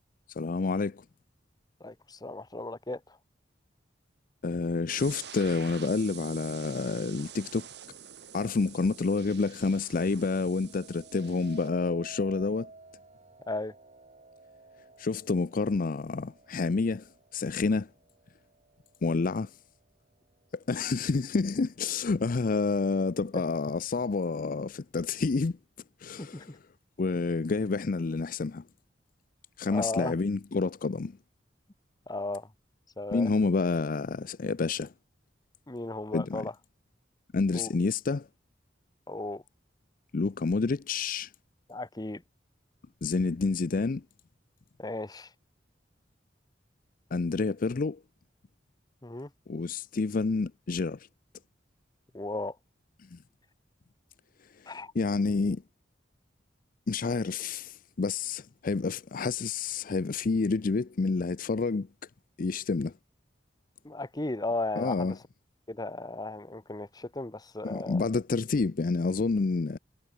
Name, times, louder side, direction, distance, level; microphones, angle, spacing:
voice 1, 0.3-1.0 4.4-7.7 8.3-12.7 15.0-17.9 19.0-19.6 20.5-25.6 26.0-26.5 27.0-28.6 29.6-31.2 33.1-34.9 36.1-36.4 37.3-38.3 40.1-41.3 43.0-44.0 47.1-48.0 49.5-51.1 53.1-53.2 54.6-55.6 56.9-61.9 62.4-62.9 64.8-65.2 67.6-69.8, left 4 dB, 50° left, 0.5 m, -29 dB
voice 2, 1.8-3.2 13.5-13.7 23.3-23.4 26.2-26.6 29.7-30.1 32.1-32.5 33.0-33.3 35.7-36.5 37.5-37.7 39.1-39.4 41.7-42.2 44.8-45.3 49.0-49.3 52.1-52.6 54.7-54.9 63.8-65.2 65.7-68.0, left 2 dB, 20° left, 1.0 m, -35 dB
sound 1, 4.9-11.7, right 8 dB, 65° right, 2.0 m, -47 dB
sound 2, 10.6-19.7 20.3-20.7, right 3 dB, 40° right, 3.7 m, -54 dB
head